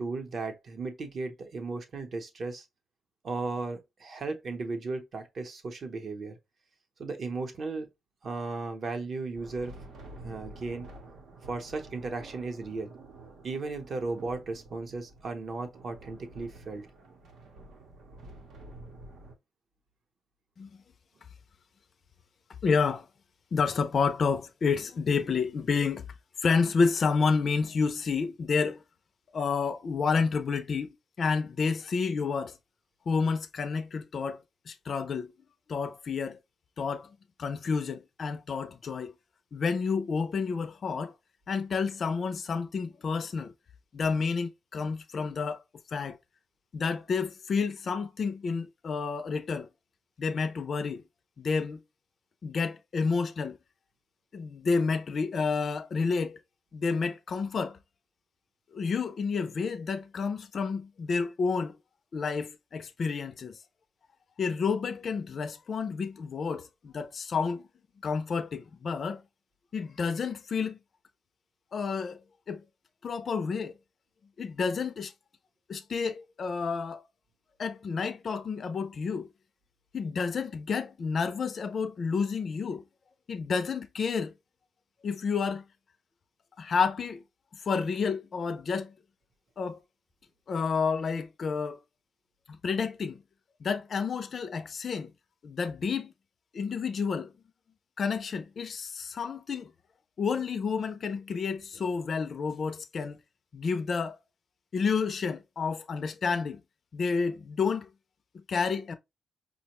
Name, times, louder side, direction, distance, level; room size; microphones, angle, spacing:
voice 1, 0.0-2.6 3.2-6.4 7.0-7.9 8.2-9.7 10.2-10.9 11.5-12.9 13.4-16.9, right 3 dB, 40° right, 0.7 m, -35 dB
sound 1, 9.3-19.3, right 2 dB, 80° right, 0.8 m, -49 dB
voice 2, 22.6-23.1 23.5-26.1 26.4-28.8 29.3-32.6 33.1-35.3 35.7-36.4 36.8-37.1 37.4-39.1 39.5-41.1 41.5-43.5 43.9-45.6 45.9-46.2 46.7-49.7 50.2-51.0 51.4-51.8 52.4-53.6 54.3-56.4 56.7-57.8 58.7-61.8 62.1-63.6 64.4-67.6 68.0-69.2 69.7-70.8 71.7-72.2 72.5-72.6 73.0-73.7 74.4-75.1 75.7-77.0 77.6-79.3 79.9-82.8 83.3-84.3 85.0-85.6 86.6-87.2 87.6-88.9 89.6-89.8 90.5-91.8 92.5-93.2 93.6-95.1 95.4-96.1 96.5-97.3 98.0-99.7 100.2-103.2 103.5-104.2 104.7-106.6 106.9-107.9 108.5-108.9, left 5 dB, 40° left, 0.3 m, -30 dB
5.1 x 2.1 x 2.9 m
wide cardioid pair, 170°, 0 cm